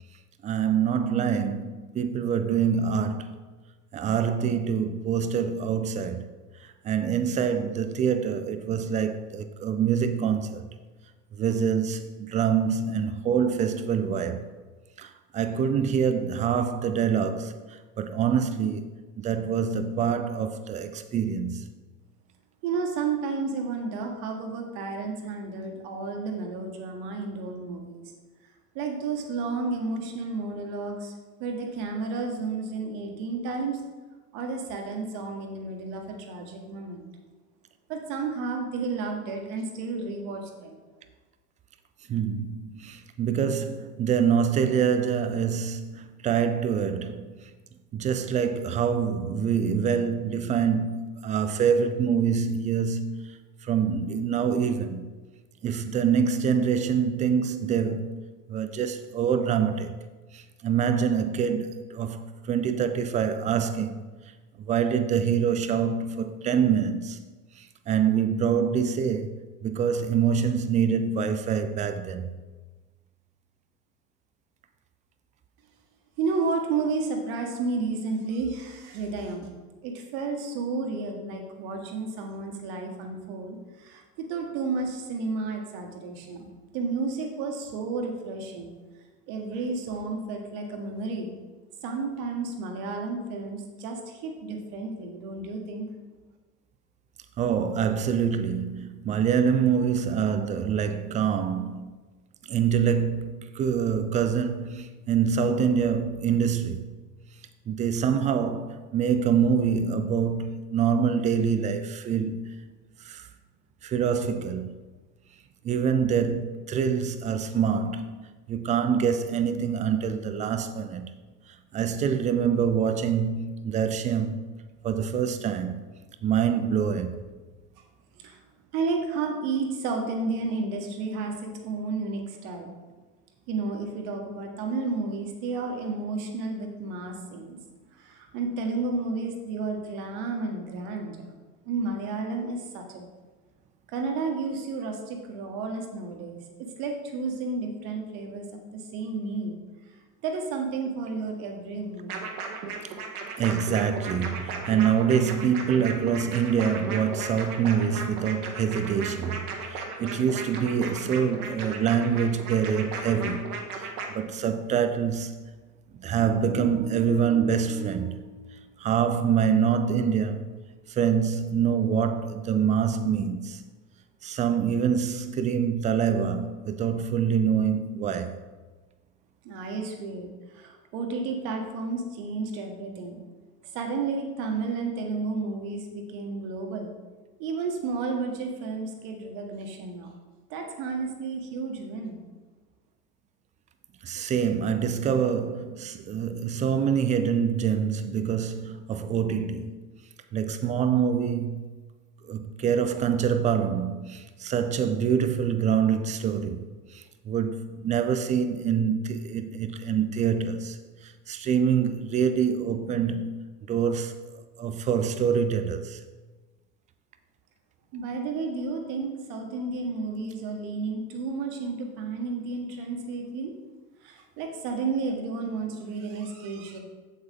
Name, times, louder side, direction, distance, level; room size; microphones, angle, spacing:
voice 1, 0.4-3.3 3.9-6.3 6.8-10.7 11.3-14.4 15.0-17.6 18.0-18.9 19.2-21.7 42.1-47.3 47.9-53.4 53.6-55.1 55.6-58.2 58.5-59.9 60.3-64.1 64.7-67.2 67.6-72.3 97.4-101.9 102.5-106.9 107.7-112.6 113.1-113.2 113.8-114.7 115.6-118.1 118.5-121.1 121.7-124.5 124.8-125.8 126.2-127.2 153.4-163.5 163.8-165.4 166.0-168.4 168.8-170.6 170.9-173.6 174.2-178.4 194.0-199.8 200.3-201.7 202.2-206.7 206.9-210.8 211.0-214.2 214.6-216.0, right 7 dB, 15° right, 0.3 m, -25 dB
voice 2, 22.6-28.0 28.7-31.1 31.4-33.8 34.3-37.1 37.9-40.8 76.2-79.5 79.8-86.5 86.7-88.7 89.3-91.4 91.8-95.9 128.2-128.4 128.7-132.7 133.5-137.6 138.0-141.2 141.6-143.1 143.9-149.6 150.2-152.2 179.4-180.3 180.5-183.2 183.7-186.9 187.4-190.1 190.5-192.2 217.9-223.5 224.0-226.8, right 4 dB, 55° right, 1.6 m, -32 dB
Alien Jams, 152.1-164.1, right 5 dB, 70° right, 1.4 m, -35 dB
7.8 x 7.6 x 3.6 m
figure-of-eight pair, 75°, 47 cm